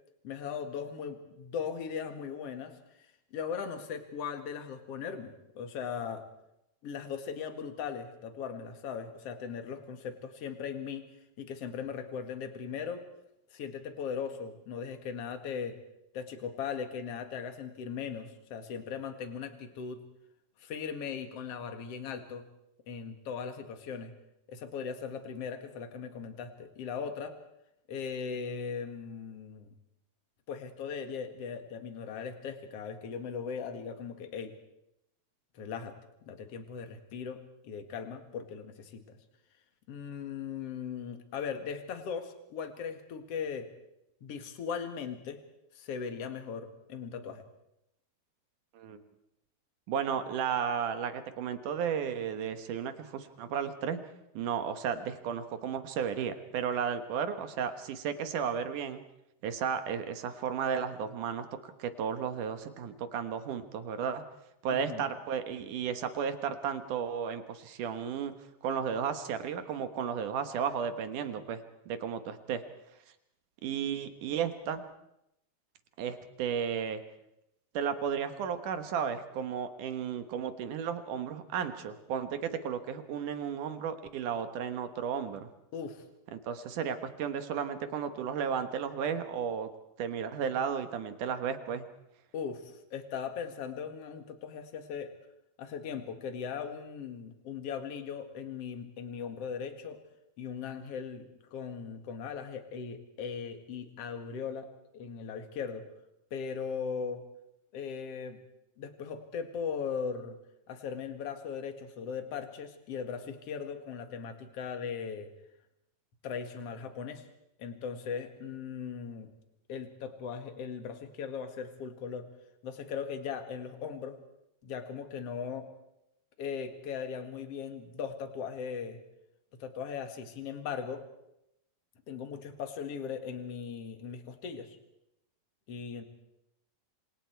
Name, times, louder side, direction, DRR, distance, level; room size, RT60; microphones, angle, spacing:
voice 1, 0.2-2.8 3.3-6.2 6.8-11.0 11.4-13.0 13.5-15.8 16.1-20.0 20.6-22.4 22.9-24.1 24.5-27.4 27.9-29.7 30.5-34.5 35.5-36.0 36.2-39.2 39.9-43.7 44.2-45.4 45.7-47.4 64.7-65.1 85.7-86.0 92.3-95.1 95.6-100.0 100.4-104.7 104.9-105.9 106.3-107.2 107.7-108.4 108.8-110.4 110.7-115.3 116.2-117.3 117.6-119.3 119.7-122.3 122.6-124.2 124.6-125.7 126.4-129.0 129.6-131.0 132.1-134.8 135.7-136.0, left 6 dB, 45° left, 7 dB, 2.4 m, -38 dB
voice 2, 49.9-54.0 54.3-59.0 59.4-64.2 64.6-68.3 68.6-72.6 73.6-74.8 76.0-77.0 77.7-85.5 86.3-89.7 90.0-91.9, right 7 dB, 65° right, 9 dB, 2.5 m, -34 dB
27.0 x 27.0 x 4.6 m, 0.83 s
omnidirectional pair, 4.5 m